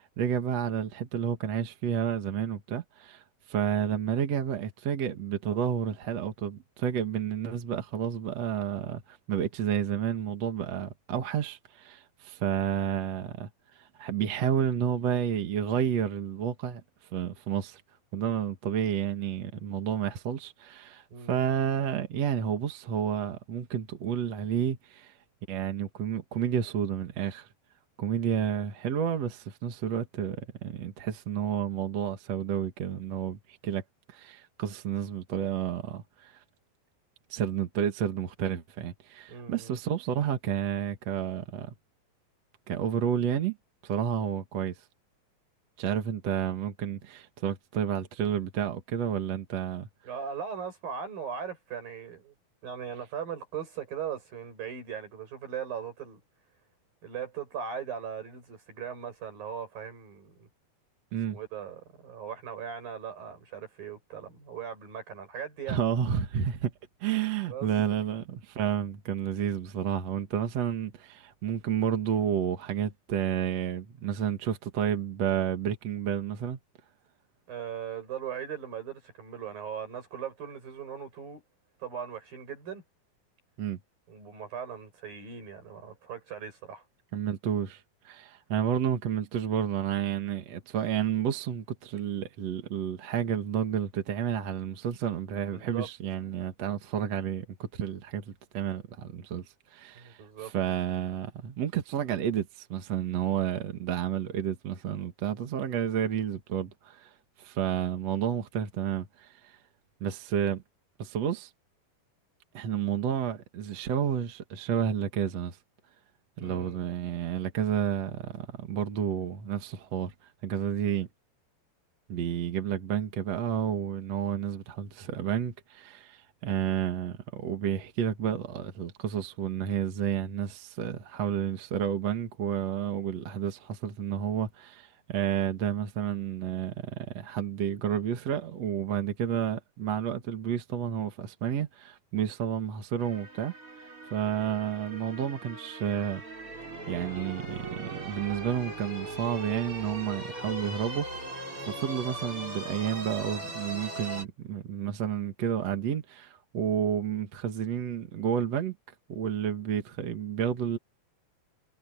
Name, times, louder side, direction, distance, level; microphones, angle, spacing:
voice 1, 0.0-3.2 3.5-16.8 17.1-17.8 18.1-25.1 25.5-27.5 28.0-33.8 34.1-36.4 37.3-41.7 42.7-43.6 43.8-44.7 45.8-49.9 61.1-61.4 65.7-66.7 67.0-76.6 83.6-83.8 87.1-99.5 99.7-107.1 107.4-109.6 110.0-110.6 111.0-111.5 112.5-115.6 116.4-120.1 120.4-121.1 122.1-143.5 144.1-146.2 146.9-158.8 159.1-160.8, right 9 dB, 50° right, 2.5 m, -30 dB
voice 2, 39.3-39.8 50.0-52.3 52.6-56.2 57.0-60.5 61.3-65.8 67.5-67.7 77.5-81.4 81.8-82.8 84.1-86.8 95.5-95.9 99.9-100.5 116.4-116.8, right 7 dB, 70° right, 8.2 m, -39 dB
Starting movie, 143.0-154.2, right 2 dB, 35° right, 7.9 m, -39 dB
omnidirectional pair, 4.2 m